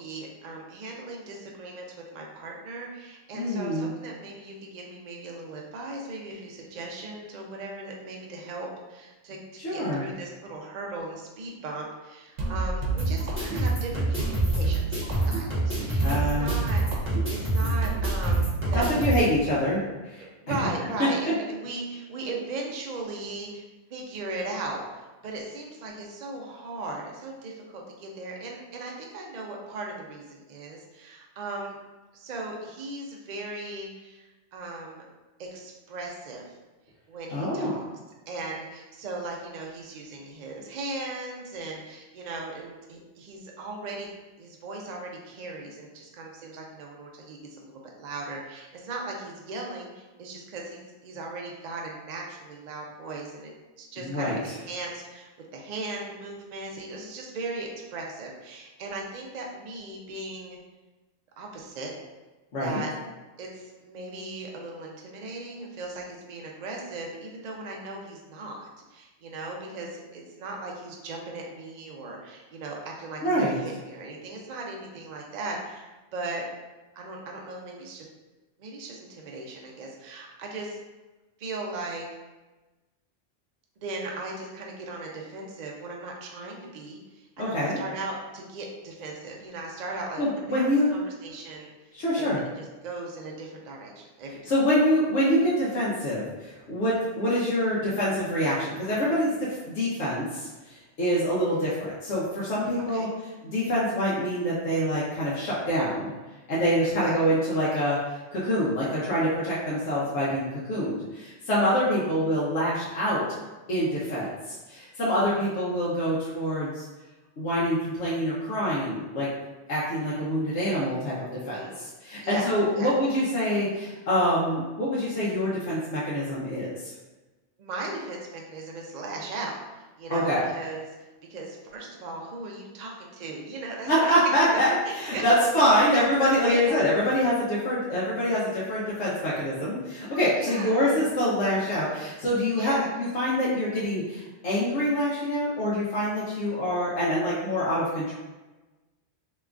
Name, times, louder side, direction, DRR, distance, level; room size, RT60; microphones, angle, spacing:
voice 1, 0.0-1.8 2.1-15.0 15.3-16.8 17.4-18.9 20.2-31.8 32.1-35.0 35.4-36.4 37.1-37.8 38.3-44.1 44.4-53.5 53.8-60.6 61.4-61.9 62.6-62.9 63.4-75.8 76.1-76.4 76.9-78.1 78.6-80.8 81.4-82.0 83.8-94.5 101.4-101.6 102.9-103.1 107.0-107.2 115.2-115.3 121.5-121.8 122.2-122.5 122.8-122.9 127.6-134.2 134.8-135.3 135.9-136.0 136.4-136.7 140.4-141.0 142.5-142.9, right 2 dB, 55° right, 0 dB, 0.5 m, -38 dB
voice 2, 3.3-3.9 9.6-10.0 16.0-16.5 18.7-19.8 20.1-20.2 21.0-21.3 37.3-37.7 54.0-54.4 62.5-62.8 73.2-73.6 87.4-87.8 90.2-91.0 91.9-92.4 94.4-103.1 103.4-106.1 106.5-108.0 108.3-113.2 113.7-116.8 117.4-119.3 119.7-121.6 122.0-126.9 130.1-130.4 133.9-148.1, equal, 75° left, -8 dB, 1.0 m, -25 dB
sound 1, 12.4-19.5, right 3 dB, 85° right, 0.9 m, -31 dB
sound 2, 13.0-19.2, right 2 dB, 10° right, 1.0 m, -27 dB
3.4 x 2.9 x 2.4 m, 1.1 s
omnidirectional pair, 1.2 m